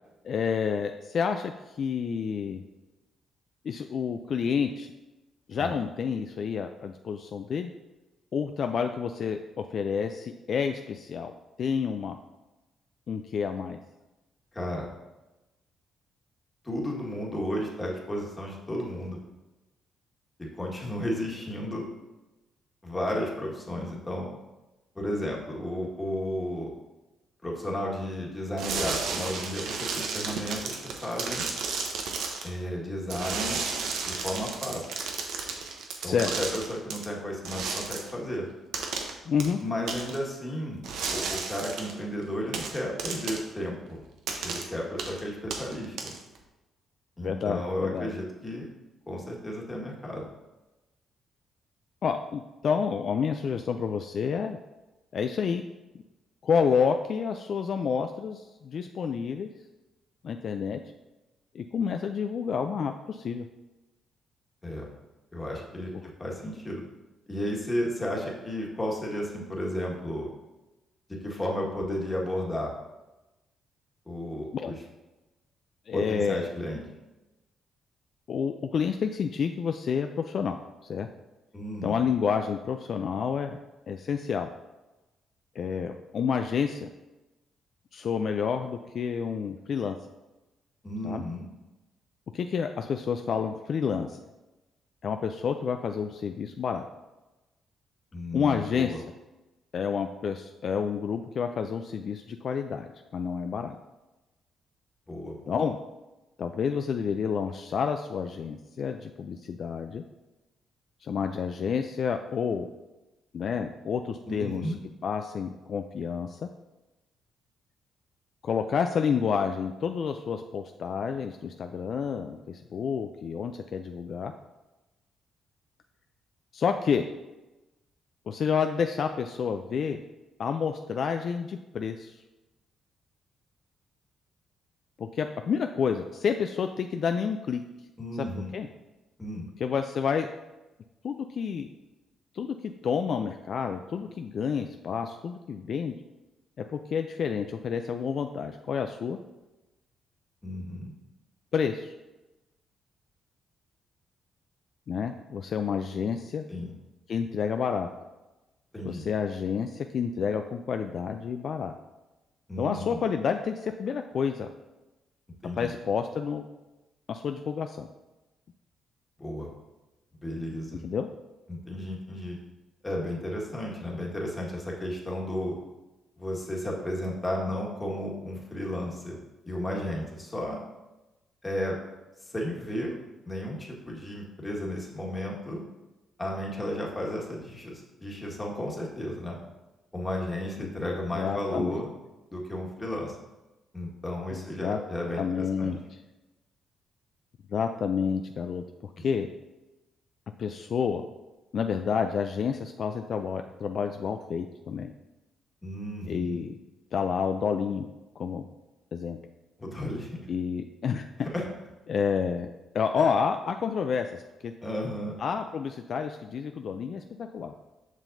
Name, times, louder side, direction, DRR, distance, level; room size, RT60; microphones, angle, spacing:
voice 1, 0.2-1.5 1.8-2.6 3.6-4.9 5.5-7.7 8.3-9.4 9.7-11.3 11.6-12.2 13.1-13.8 36.1-36.3 39.3-39.6 47.2-48.1 52.0-54.6 55.1-55.6 56.4-59.5 60.2-60.8 61.5-63.5 74.5-74.7 75.9-76.4 78.3-80.6 80.9-81.1 81.8-83.6 83.9-84.5 85.6-86.9 87.9-90.0 91.0-91.2 92.3-94.2 95.0-96.9 98.3-99.1 99.7-103.8 105.5-105.8 106.4-110.0 111.0-112.7 113.3-114.7 115.0-116.5 118.4-124.3 126.5-127.0 128.3-130.0 130.4-132.2 135.0-137.6 138.2-138.3 138.5-138.7 139.6-140.3 141.0-141.7 142.3-146.0 146.7-149.2 151.5-151.9 154.9-156.4 157.1-157.9 158.8-161.7 162.6-164.5 165.6-166.5 167.1-167.9 170.8-171.1 190.8-190.9 191.1-191.8 194.3-194.8 195.2-195.8 197.5-199.3 200.4-201.1 201.5-204.9 206.1-206.6 206.9-207.9 208.2-208.4 208.9-209.2 210.3-211.0 211.9-212.5 212.7-214.5 215.2-217.5, left 6 dB, 55° left, 6 dB, 0.3 m, -29 dB
voice 2, 14.5-14.9 16.6-19.2 20.4-21.9 22.8-24.3 24.9-26.7 27.4-31.5 32.4-33.6 34.1-34.9 36.0-38.5 39.6-40.8 41.1-44.0 44.4-46.1 47.2-48.7 49.1-50.2 64.6-64.9 65.3-65.9 66.2-66.8 67.3-70.3 71.1-72.7 74.1-74.8 75.9-76.8 81.5-82.0 90.8-91.4 98.1-99.0 105.1-105.5 114.3-114.8 138.0-138.5 139.2-139.5 150.4-150.9 156.5-156.7 158.7-159.1 162.5-163.0 165.4-165.7 169.2-169.5 170.2-170.8 171.5-172.4 172.8-175.6 176.2-179.2 179.4-180.6 181.4-181.8 182.2-182.9 183.2-185.6 186.2-189.4 189.9-191.9 192.3-193.1 193.7-195.8 205.6-206.4 209.6-210.1 211.2-211.5 213.0-213.1 214.6-215.2, left 1 dB, 20° left, -2 dB, 1.6 m, -33 dB
sound 1, 28.6-32.5 33.1-37.0 37.4-38.1 38.7-39.1 39.4-39.5 39.9-40.2 40.8-41.9 42.5-43.5 44.3-44.6 45.0-45.2 45.5-46.4, right 5 dB, 85° right, 0.8 m, -33 dB
7.2 x 5.7 x 2.6 m, 1.1 s
cardioid pair, 90°, 0 cm